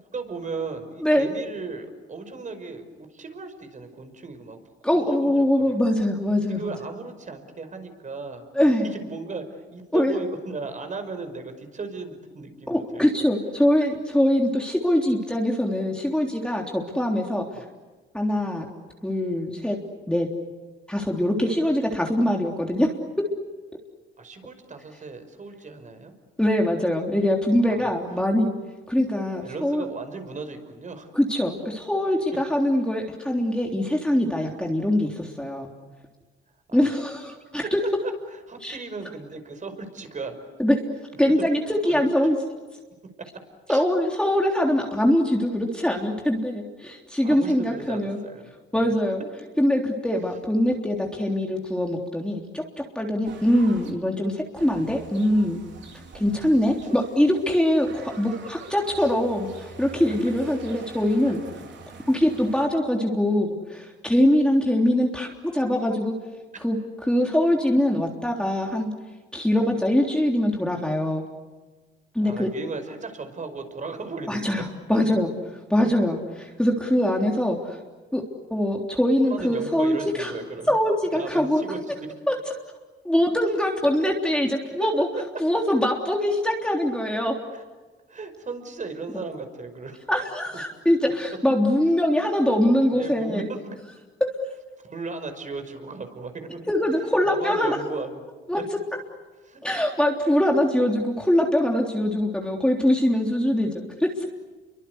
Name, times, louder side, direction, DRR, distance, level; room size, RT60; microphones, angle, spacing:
voice 1, 0.1-4.6 4.9-6.0 6.4-8.4 9.0-13.3 17.5-17.6 18.3-18.4 24.2-26.1 27.7-27.9 29.4-31.1 36.7-36.9 38.3-40.4 41.8-42.0 43.7-43.8 47.2-48.9 56.4-56.5 59.0-59.1 61.3-61.4 66.5-66.7 69.6-69.7 72.2-74.6 74.9-75.1 79.3-80.7 81.1-82.1 85.1-85.2 87.5-87.6 88.1-90.1 91.1-91.2 92.9-93.8 94.8-98.1 98.6-98.7 99.5-99.7, right 4 dB, 40° right, 8 dB, 5.5 m, -36 dB
voice 2, 4.8-6.7 8.5-8.9 9.9-10.1 12.7-17.5 18.1-18.7 19.0-19.8 20.1-20.3 20.9-22.9 26.4-28.5 28.9-29.9 31.1-35.7 36.7-37.8 38.6-38.8 40.6-40.8 41.2-42.4 43.7-48.2 48.7-49.2 49.6-52.6 53.0-55.7 56.1-61.4 62.1-66.1 66.6-68.9 69.3-71.2 72.2-72.5 74.3-75.3 75.7-77.8 78.1-78.2 78.5-80.3 80.7-81.6 82.3-82.4 83.1-85.1 85.4-87.3 90.1-93.5 96.7-97.8 98.5-98.6 99.6-104.1, left 1 dB, 5° left, 0 dB, 3.5 m, -23 dB
sound 1, 53.2-53.9 54.6-62.7, right 5 dB, 65° right, 4.9 m, -45 dB
29.5 x 24.5 x 8.1 m, 1.3 s
cardioid pair, 90°, 20 cm